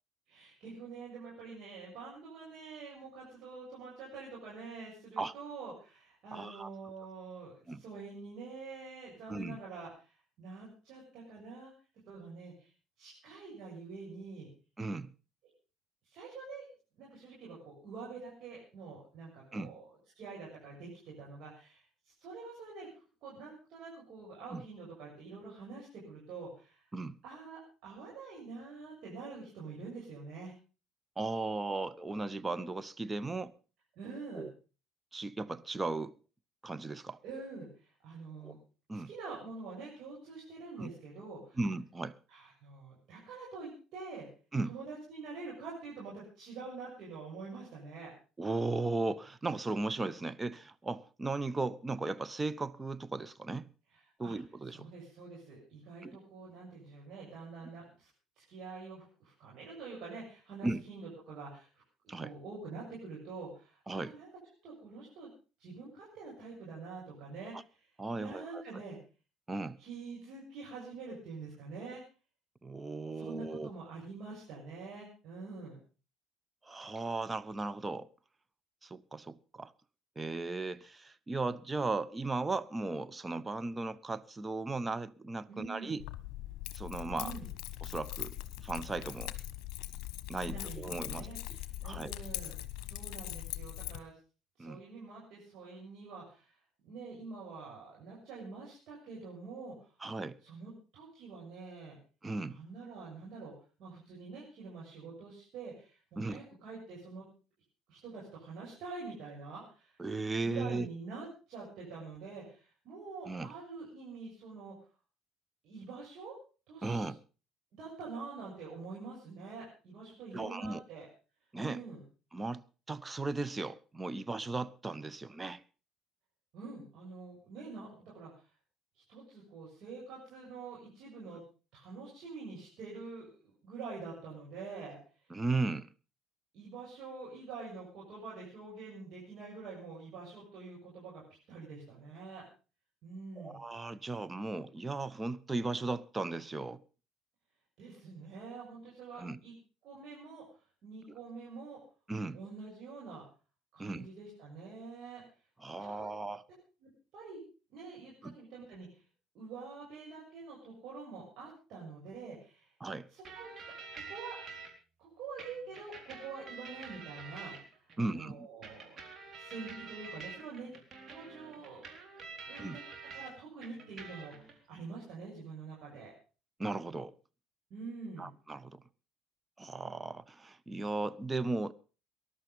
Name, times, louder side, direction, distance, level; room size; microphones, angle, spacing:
voice 1, 0.3-11.7 12.1-12.7 13.0-14.5 16.1-16.7 17.0-19.9 20.2-26.9 27.2-30.5 34.0-34.5 37.2-38.6 38.9-41.6 42.3-44.3 44.6-48.1 53.9-54.3 54.7-58.1 58.4-61.7 62.0-64.3 64.6-65.3 65.6-67.9 68.1-69.0 69.8-72.0 73.2-75.8 85.5-86.0 87.2-87.5 90.4-92.6 92.8-94.1 94.6-96.6 96.8-99.9 100.4-102.0 102.5-103.5 103.8-107.2 107.9-110.0 110.4-114.8 115.6-116.3 116.7-117.1 117.7-121.1 121.6-122.0 126.5-128.5 129.0-131.4 131.7-135.0 136.5-141.2 141.5-142.4 143.0-143.6 147.8-149.5 149.8-150.4 150.8-151.8 152.3-153.2 153.7-155.2 155.8-156.1 156.8-157.4 157.7-159.0 159.3-162.7 163.1-163.5 163.9-164.4 165.0-169.0 169.3-170.7 171.1-171.8 172.2-172.8 173.1-176.1 177.7-178.3, right 4 dB, 50° right, 6.9 m, -46 dB
voice 2, 6.3-6.7 7.7-7.8 9.3-9.6 14.8-15.1 19.5-19.7 24.5-24.6 26.9-27.2 31.2-33.5 34.3-34.5 35.1-36.1 36.6-37.2 38.4-38.5 38.9-39.1 40.8-40.9 41.6-42.2 44.5-44.7 48.4-53.7 54.2-54.9 56.0-56.2 60.6-60.8 62.1-62.3 63.9-64.2 67.5-67.6 68.0-68.6 69.5-69.8 72.6-73.7 76.6-78.1 78.8-79.7 80.2-86.0 86.7-87.3 87.8-89.3 90.3-91.3 91.8-92.1 94.6-94.8 100.0-100.4 102.2-102.6 106.2-106.4 110.0-110.9 113.3-113.5 116.8-117.2 120.3-120.8 121.5-121.8 122.3-125.6 135.3-135.9 143.4-146.8 149.2-149.4 152.1-152.4 153.8-154.1 155.6-156.4 158.2-158.4 162.8-163.1 168.0-168.5 172.6-172.8 176.6-177.1 178.2-178.8 179.6-181.7, right 3 dB, 20° right, 0.8 m, -36 dB
Keys jangling, 86.0-94.0, left 14 dB, 55° left, 1.2 m, -41 dB
sound 1, 163.2-164.7 165.4-168.0 168.6-173.3 173.6-174.5, right 4 dB, 35° right, 4.0 m, -48 dB
20.0 x 11.0 x 5.4 m
figure-of-eight pair, 55°, 0 cm